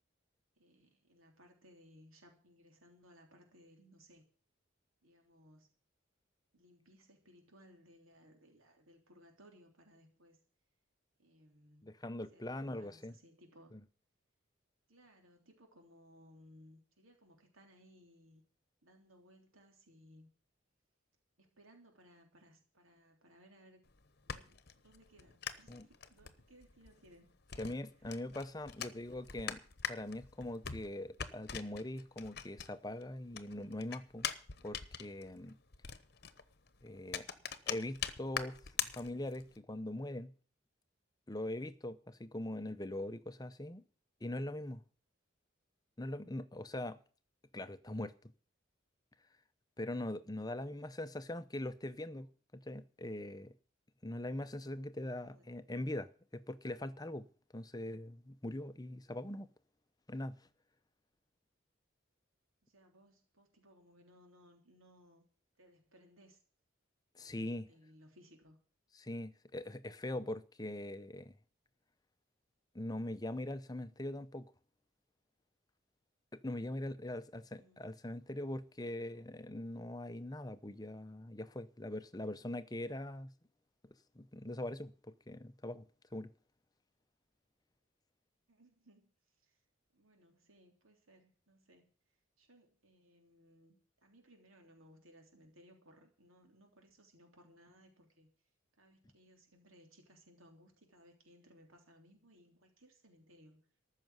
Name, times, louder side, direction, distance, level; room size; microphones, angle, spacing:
voice 1, 0.6-4.2 5.0-5.7 6.5-10.4 11.2-11.9 12.3-13.7 14.9-18.4 18.8-20.3 21.4-23.9 24.2-27.3 27.9-28.1 50.5-50.7 55.2-55.5 62.6-65.2 65.6-66.4 67.2-68.6 77.3-77.9 88.5-89.1 89.4-89.6 89.9-91.9 92.4-98.3 98.8-103.6, equal, 85° right, 3.3 m, -63 dB
voice 2, 11.8-13.1 13.7-13.8 25.7-25.8 27.6-29.6 29.9-34.3 34.6-35.5 36.8-37.3 37.7-38.6 39.0-40.3 41.3-43.8 44.2-44.8 46.0-47.0 47.5-48.1 49.8-53.5 54.0-57.3 57.5-59.5 60.1-60.4 67.1-67.7 68.9-71.3 72.7-74.5 76.3-83.3 84.2-84.9 85.3-85.8 86.1-86.3, left 1 dB, 20° left, 0.6 m, -42 dB
sound 1, 23.9-33.0 33.3-39.6, left 8 dB, 50° left, 1.0 m, -43 dB
14.0 x 6.5 x 9.4 m
head